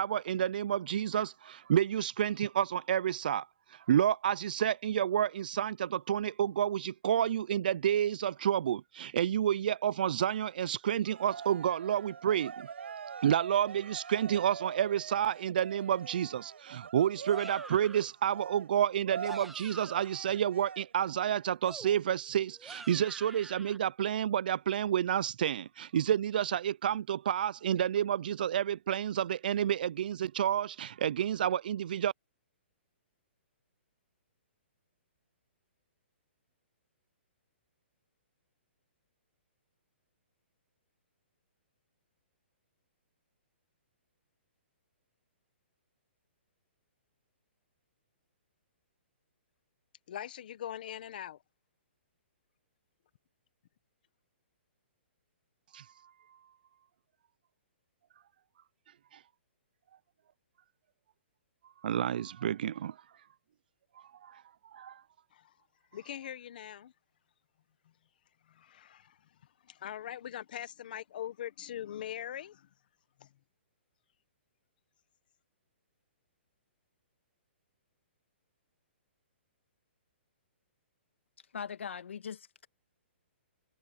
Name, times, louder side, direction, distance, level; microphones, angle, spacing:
voice 1, 0.0-3.5 3.9-12.7 13.2-32.1 55.7-55.8 61.8-63.0 64.2-64.4 64.7-65.0, right 10 dB, 50° right, 0.4 m, -30 dB
Cheering, 11.0-21.1, right 7 dB, 75° right, 4.7 m, -44 dB
Kung Fu Yell, 17.3-18.1 19.0-20.2 21.6-23.8, right 2 dB, 5° right, 1.5 m, -48 dB
voice 2, 50.1-51.4 65.3-65.5 65.9-66.9 68.5-69.2 69.6-72.7 73.2-73.3, left 11 dB, 45° left, 1.2 m, -42 dB
voice 3, 81.5-82.7, left 7 dB, 85° left, 1.9 m, -40 dB
hypercardioid pair, 170°, 6 cm